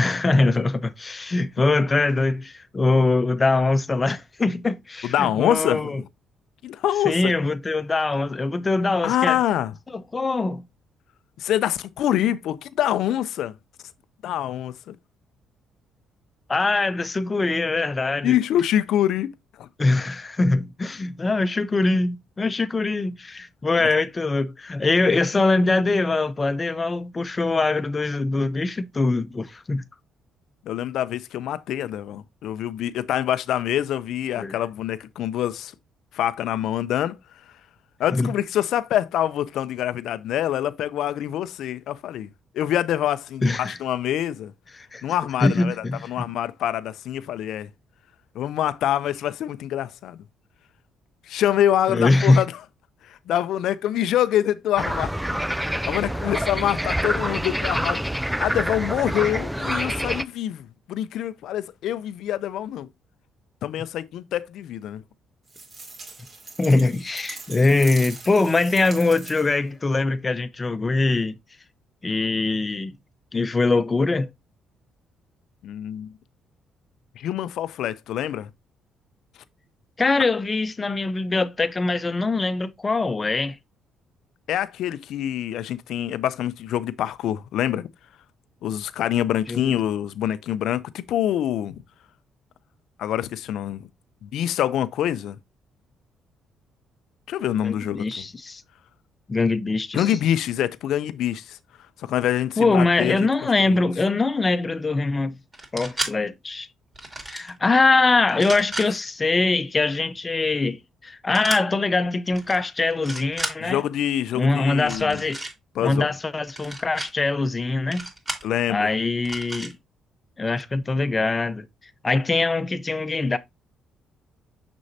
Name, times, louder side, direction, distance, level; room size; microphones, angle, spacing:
voice 1, 0.0-6.0 7.0-9.4 9.9-10.7 16.5-18.3 19.8-29.8 34.4-34.6 38.1-38.3 43.4-43.8 44.7-45.0 45.4-46.3 51.9-52.4 66.6-71.4 72.0-72.9 73.3-74.3 80.0-83.6 89.5-89.7 97.6-98.6 99.3-100.1 102.6-105.4 105.7-106.7 107.3-113.8 114.3-115.4 115.8-118.1 118.7-119.8 120.4-121.7 122.0-123.4, left 3 dB, 30° left, 0.9 m, -22 dB
voice 2, 5.0-6.0 6.6-7.3 9.0-9.7 11.4-13.6 14.2-15.0 18.2-19.3 19.6-19.7 23.8-23.9 30.7-35.7 36.1-37.2 38.0-42.3 42.5-44.5 45.0-47.7 48.3-50.2 51.3-52.5 53.1-55.1 55.9-58.0 58.4-62.9 63.6-65.0 75.6-76.1 77.2-78.5 84.5-87.9 88.6-91.7 93.0-93.9 94.2-95.4 97.3-98.3 99.9-101.6 102.0-103.3 103.6-103.8 113.6-115.2 115.8-116.1 118.4-118.9, left 11 dB, 75° left, 0.6 m, -25 dB
sound 1, 54.8-60.2, equal, 5° right, 0.4 m, -26 dB
sound 2, 65.5-69.7, right 3 dB, 45° right, 2.8 m, -40 dB
sound 3, 105.5-106.1 106.9-107.5 108.3-108.9 111.3-111.6 112.3-112.6 112.9-113.5 114.8-115.5 116.5-117.1 117.9-118.5 119.2-119.7, right 2 dB, 30° right, 3.0 m, -32 dB
6.4 x 6.3 x 2.7 m
supercardioid pair, 70°, 0 cm